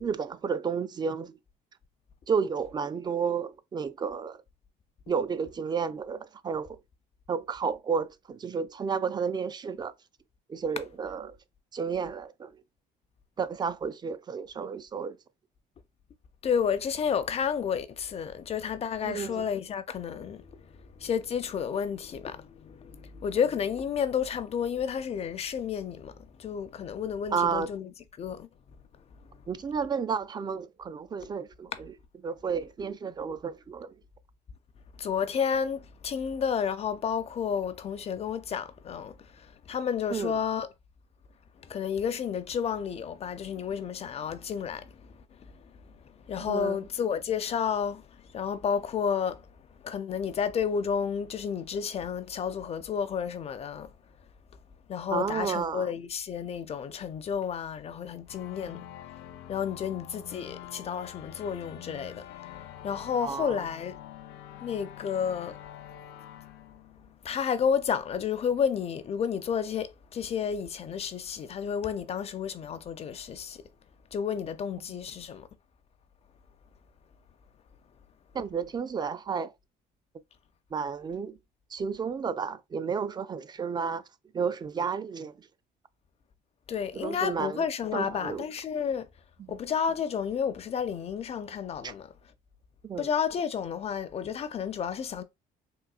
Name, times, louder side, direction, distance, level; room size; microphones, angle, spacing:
voice 1, 0.0-1.3 2.3-4.4 5.1-6.8 7.3-9.9 10.5-11.4 11.7-12.5 13.4-15.2 19.0-19.4 27.3-27.7 29.5-31.9 32.2-34.0 40.1-40.4 46.5-46.8 55.1-55.9 63.2-63.6 78.3-79.5 80.7-81.4 81.7-84.0 84.3-85.5 86.9-87.7 87.9-88.4 89.4-89.5 91.8-91.9 92.8-93.1, right 6 dB, 25° right, 0.4 m, -32 dB
voice 2, 16.4-20.5 21.0-27.9 28.2-28.5 35.0-40.7 41.6-44.9 46.3-48.0 48.3-49.4 49.8-53.9 54.9-58.8 59.5-62.3 62.8-64.0 64.6-65.6 67.2-73.6 74.1-75.5 86.7-89.1 89.5-92.1 93.0-95.2, left 7 dB, 40° left, 0.5 m, -31 dB
sound 1, 58.3-67.6, left 11 dB, 90° left, 0.5 m, -46 dB
3.8 x 2.6 x 2.3 m
cardioid pair, 110°, 17 cm